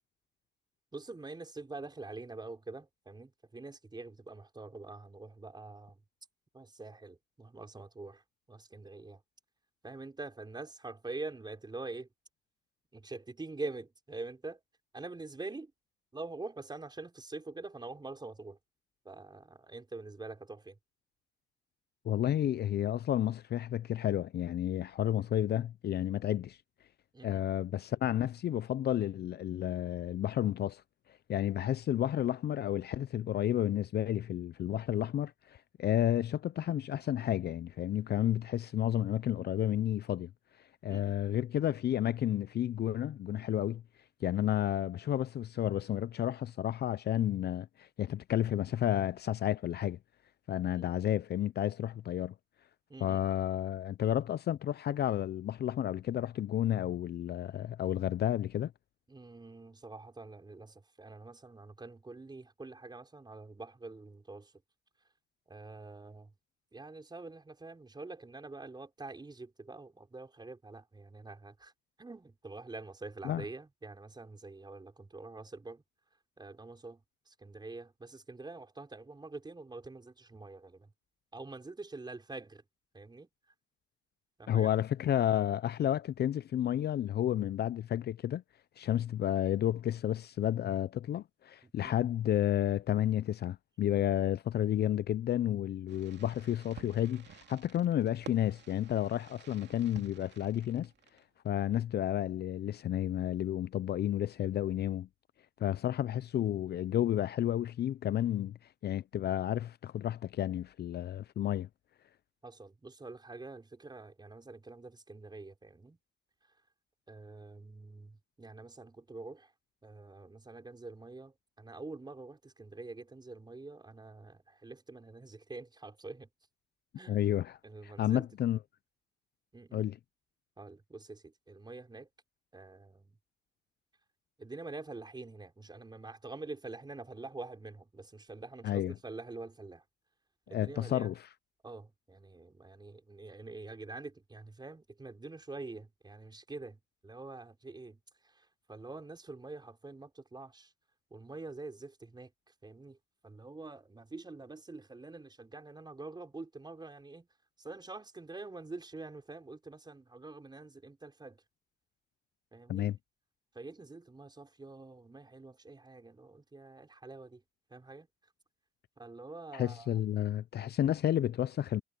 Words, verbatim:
بص، بما ان الصيف بقى داخل علينا بقى وكده فاهمني، ففي ناس كتير بتبقى محتارة بقى هنروح بقى، نروح الساحل، نروح مرسى مطروح، نروح اسكندرية. فاهم انت؟ فالناس حرفيا بقت اللي هو ايه، متشتتين جامد. فاهم انت؟ انا بالنسبة لي لو هروح، بس انا عشان في الصيف وكده فانا هروح مرسى مطروح. فانت بالنسبة لك هتروح فين؟ والله هي اصلا مصر فيها حاجات كتير حلوه، يعني حوار المصايف ده يعني ما تعدش. مم. آه بس انا عن نفسي بفضل ال- ال- البحر المتوسط. يعني بحس البحر الاحمر او الحتت القريبه بالنسبه لي في ال- في البحر الاحمر، آه الشط بتاعها مش احسن حاجه يعني فاهمني، وكمان بتحس معظم الاماكن القريبه مني فاضيه. مم. آه غير كده في اماكن في الجونه الجونه حلوه قوي. يعني انا بشوفها بس في الصور، بس ما جربتش اروحها الصراحه عشان آه، يعني انت بتتكلم في مسافه تسع ساعات ولا حاجه، فانا ده عذاب فاهمني، انت عايز تروح بطياره. مم. فانت جربت اصلا تروح حاجه على البحر الاحمر قبل كده؟ رحت الجونه او ال- او الغردقه قبل كده؟ مم. صراحة لا، للأسف. يعني أنا مثلا أنا كان كل كل حاجة مثلا على البحر المتوسط. آه يعني بسبب ان احنا فاهم، مش هقول لك ان انا بقى اللي هو بتاع ايجيبت بقى ومقضيها وخاربها، لا يعني انا كنت بروح اللي هي المصايف لا. العاديه، يعني مثلا زي هقول لك كنت بروح راس البر، آه، جمصة، اسكندريه. بس اسكندريه انا رحتها تقريبا مرتين، والمرتين ما نزلتش الميه غالبا، او ما نزلتش الا الفجر. فاهمني؟ فاهم هو حاجه؟ على فكره احلى وقت تنزل فيه الميه اللي هو من بعد الفجر كده، الشمس تبقى يا دوبك لسه بس بادئه تطلع مم. لحد آه، تمانية تسعة، بيبقى الفتره دي جامده جدا وال- والبحر فيه صافي وهادي. حتى كمان ما بيبقاش فيه ناس، يعني انت لو رايح اصلا مكان بيبقى في العادي فيه ناس، فالناس تبقى بقى اللي لسه نايمه، اللي بيبقوا مطبقين ولسه هيبداوا يناموا. فصراحة بحسه الجو بيبقى حلو قوي فيه، وكمان يعني تبقى عارف تاخد راحتك يعني في ال- في المية. حصل. بص هقول لك حاجه، الفكره يعني مثلا الكلام ده في اسكندريه فاهمني. أم، يعني مثلا كنت بروح، أه، مثلا اجي انزل الميه. انا اول مره رحت اسكندريه جيت انزل الميه انا حلفت ما انا نازل تاني حرفيا. ايوه. لما نزلت. عامة م- م. قولي. هقول لك، بص يا سيدي، الميه هناك، أم، الدنيا مليانه فلاحين هناك. مش انا مع احترامي للفلاحين، انا فلاح واحد منهم، بس مش فلاح، انا مش قصدي ايوه. الفلاح اللي هو الفلاح. آه، الدنيا مليانه. تصرف. اه يعني يعني يعني يا جدعان ات- يعني فاهم، اتمدنوا شويه يعني، مش كده اللي هو في ايه. فاللي هو الناس في المية حرفيا ما بتطلعش، والمية زي الزفت هناك فاهمني. فاللي هو ما فيش الا بس اللي خلاني، اللي شجعني ان انا اجرب، قلت مرة يعني ايه، بس انا مش هروح اسكندرية وما انزلش يعني فاهم، قلت مثلا هجرب ان أنا انزل امتى، الفجر فاهمني. تمام. فجيت نزلت، المية صافية والمية حلوة، مفيش اي حاجة، اللي هو قلت يا إيه الحلاوة دي. فاهم حاجة؟ فاللي هو تحس ال... تحس الناس هي اللي بتوسخ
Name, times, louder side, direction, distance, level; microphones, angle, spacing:
voice 1, 0.9-6.0 6.5-8.2 8.5-9.2 9.8-12.1 12.9-14.6 14.9-15.7 16.1-18.6 19.0-20.8 27.1-27.4 40.9-41.2 50.8-50.9 52.9-53.4 59.1-64.5 65.5-66.3 66.7-71.7 72.0-75.8 76.4-80.9 81.3-82.6 82.9-83.3 84.4-84.7 91.6-92.0 112.4-116.0 117.1-119.5 119.8-126.3 127.0-127.2 127.6-128.3 129.5-129.9 130.6-132.1 132.5-133.2 134.4-139.8 140.5-141.1 141.6-148.0 148.2-150.7 151.1-152.3 152.6-153.0 153.2-157.3 157.6-161.4 162.5-162.9 163.5-167.4 167.7-168.1 169.0-170.0, right 3 dB, 20° right, 5.8 m, -46 dB
voice 2, 22.0-26.6 27.2-30.8 31.3-40.3 40.8-43.8 44.2-50.0 50.5-52.3 53.0-58.7 73.2-73.4 84.5-88.4 88.8-100.9 101.4-105.1 105.6-108.6 108.8-111.7 127.1-127.6 127.8-128.6 129.7-130.0 138.6-138.9 140.5-141.3 162.7-163.0 169.5-171.8, left 11 dB, 55° left, 0.5 m, -31 dB
Fireworks, 95.9-101.5, right 9 dB, 60° right, 2.4 m, -53 dB
cardioid pair, 90°, 20 cm